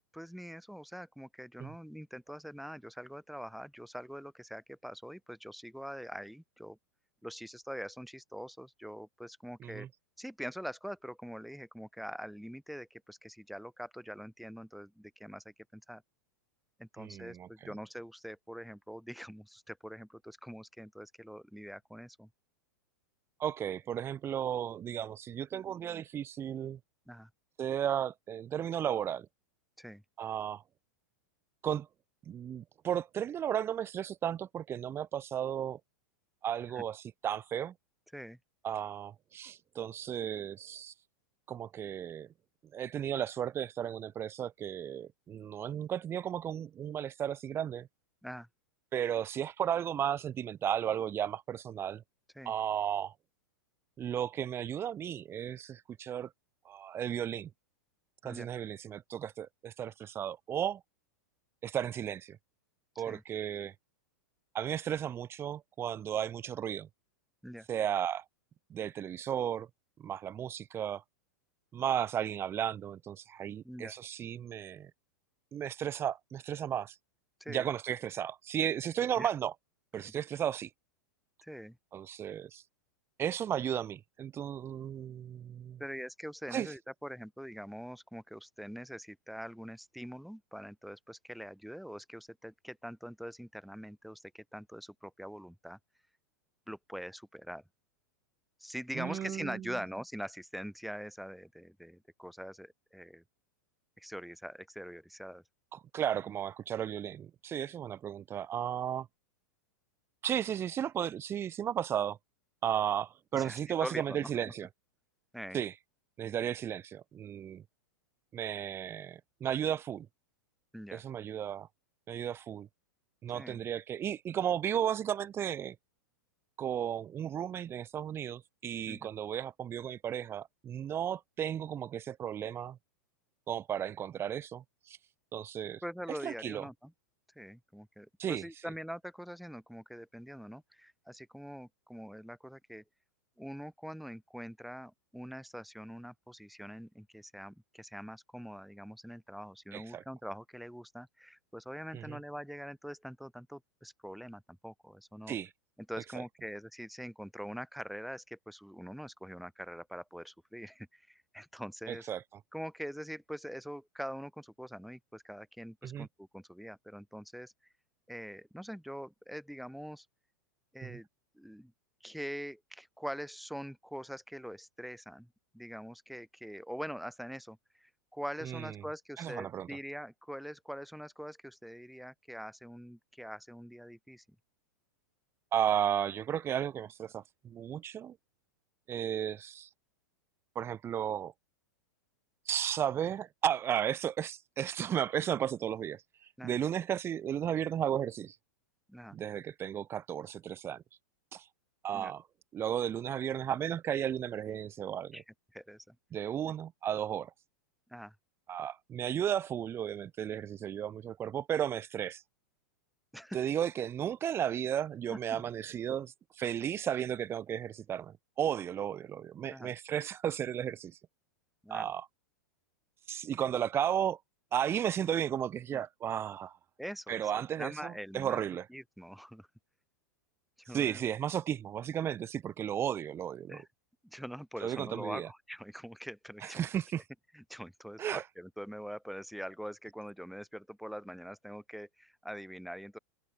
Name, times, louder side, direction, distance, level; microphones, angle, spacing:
voice 1, 0.1-6.8 7.2-9.9 10.2-16.0 16.8-22.3 27.1-27.3 29.8-30.0 36.7-36.8 38.1-38.4 48.2-48.5 52.4-52.5 58.2-58.5 63.0-63.2 67.4-67.7 73.6-73.9 77.4-77.7 79.2-79.3 81.4-81.8 85.8-95.8 96.7-97.6 98.6-103.2 104.0-105.4 113.3-114.5 115.3-115.6 120.7-121.0 123.3-123.6 128.8-129.1 135.8-136.9 137.4-142.8 143.4-155.4 155.8-162.1 162.5-167.5 168.1-170.1 170.7-171.1 171.3-171.7 172.0-175.3 175.5-184.2 196.4-196.6 198.9-199.2 201.9-202.1 205.1-205.2 205.5-206.0 207.9-208.2 213.1-213.4 215.1-215.4 219.5-219.7 221.6-221.9 225.7-225.8 226.8-227.2 227.6-228.4 228.7-229.5 230.6-231.0 233.5-233.7 234.0-236.6 237.3-243.0, equal, ahead, 0.9 m, -44 dB
voice 2, 17.0-17.5 23.4-26.8 27.6-29.3 30.2-30.6 31.6-31.9 32.3-35.8 36.4-37.7 38.6-40.9 41.5-42.3 42.7-47.9 48.9-52.0 52.4-53.1 54.0-56.3 56.7-57.5 58.2-60.8 61.6-62.4 63.0-63.7 64.5-66.9 67.7-68.2 68.7-69.7 70.0-71.0 71.7-74.9 75.5-77.0 77.5-79.5 79.9-80.7 81.9-82.6 83.2-85.8 86.5-86.7 98.9-99.7 105.7-109.1 110.2-112.2 112.6-114.7 115.5-115.7 116.2-117.6 118.3-120.1 120.9-121.7 122.1-122.7 123.2-125.8 126.6-132.8 133.5-135.0 135.3-135.8 136.1-136.6 138.2-138.4 149.7-150.0 151.9-152.2 155.3-155.5 156.1-156.2 161.9-162.2 165.8-166.1 170.8-171.0 178.4-178.7 179.2-179.7 185.5-188.2 188.9-189.7 190.6-191.3 192.5-196.0 196.4-198.4 199.1-200.8 201.3-201.5 201.8-202.2 202.5-205.2 206.1-207.3 208.5-212.2 213.3-221.0 221.7-222.1 223.1-224.2 224.5-226.6 227.1-228.7 230.7-233.6 234.6-235.3 236.4-237.0 238.0-238.2, right 9 dB, 25° right, 0.5 m, -34 dB
hypercardioid pair, 105°, 10 cm